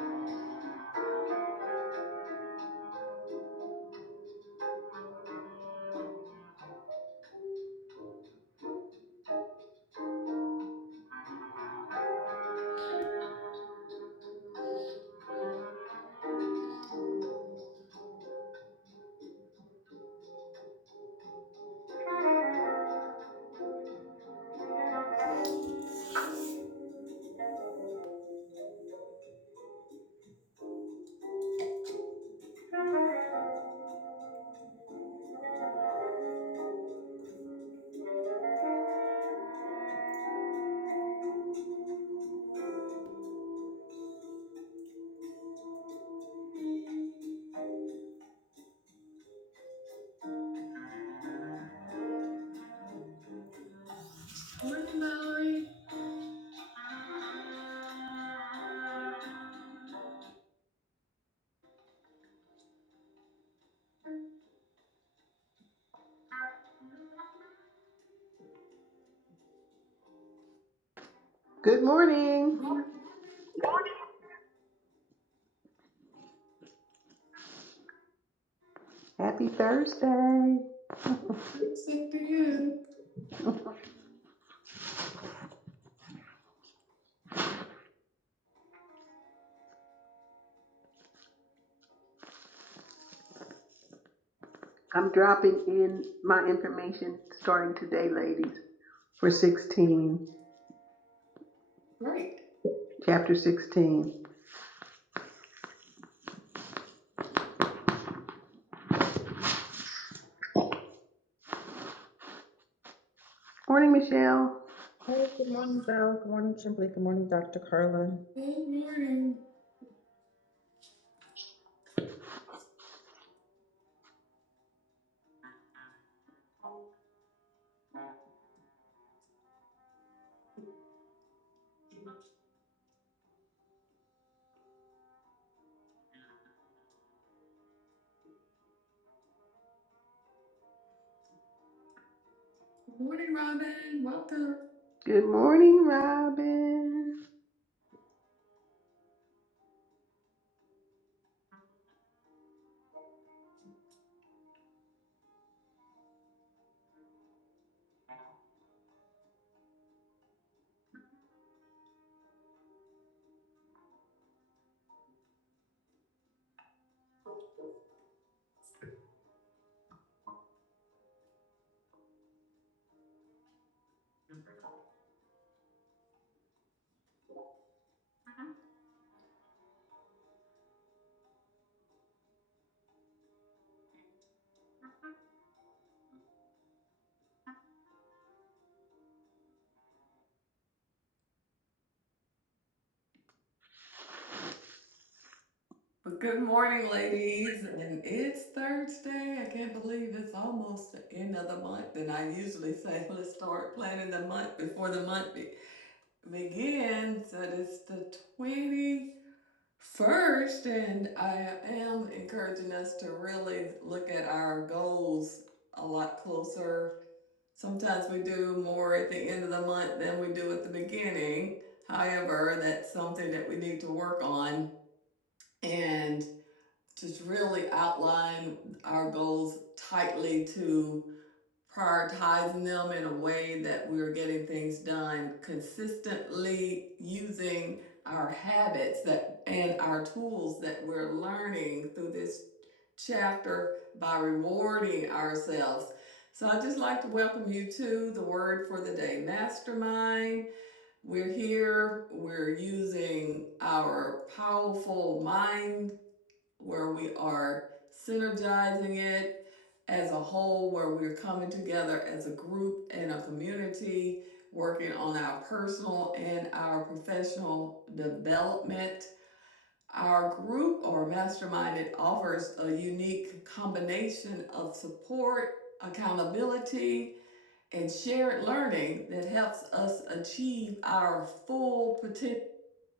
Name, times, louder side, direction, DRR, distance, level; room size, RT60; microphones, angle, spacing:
voice 1, 0.0-8.3 8.6-8.8 9.2-9.6 9.9-19.4 19.9-30.0 30.6-48.2 49.3-60.3 64.0-64.3 66.3-67.5 68.4-68.6 71.5-71.7 72.6-73.4 76.1-76.3 81.5-82.7 88.7-89.3 89.6-90.4 92.8-93.6 100.7-100.9 102.0-102.3 109.8-110.3 118.3-119.4 121.2-121.3 125.4-125.9 126.6-126.8 127.9-128.1 130.6-130.8 131.9-132.1 142.9-144.6 152.9-153.4 158.1-158.3 164.9-165.0 167.2-167.7 174.3-174.7 177.3-177.4 178.3-178.5 179.9-180.0 185.0-185.1 196.0-200.8 201.1-205.9 206.2-208.0 208.4-209.1 209.8-215.3 215.7-216.9 217.6-221.5 221.8-224.7 225.6-226.3 227.0-231.0 231.7-242.4 243.0-243.7 243.9-255.9 256.6-257.6 258.0-259.6 259.9-264.2 264.5-268.9 269.4-269.6 269.9-275.5 275.8-277.1 277.7-282.3, equal, 85° right, 1 dB, 1.6 m, -34 dB
voice 2, 71.6-72.7 73.5-74.1 77.4-77.7 79.2-80.6 81.0-81.6 83.2-83.9 84.7-85.5 86.1-86.2 87.3-87.7 94.9-98.5 99.2-100.2 103.0-104.1 104.5-104.7 106.5-106.8 107.2-108.4 108.7-110.0 110.5-110.8 111.5-112.4 113.7-115.2 121.4-121.5 122.2-123.0 145.1-147.1 193.9-194.6 197.5-197.6, right 1 dB, 10° right, 7 dB, 0.4 m, -27 dB
voice 3, 115.1-118.2, left 4 dB, 50° left, 13 dB, 0.4 m, -30 dB
8.0 x 2.7 x 5.4 m, 0.73 s
head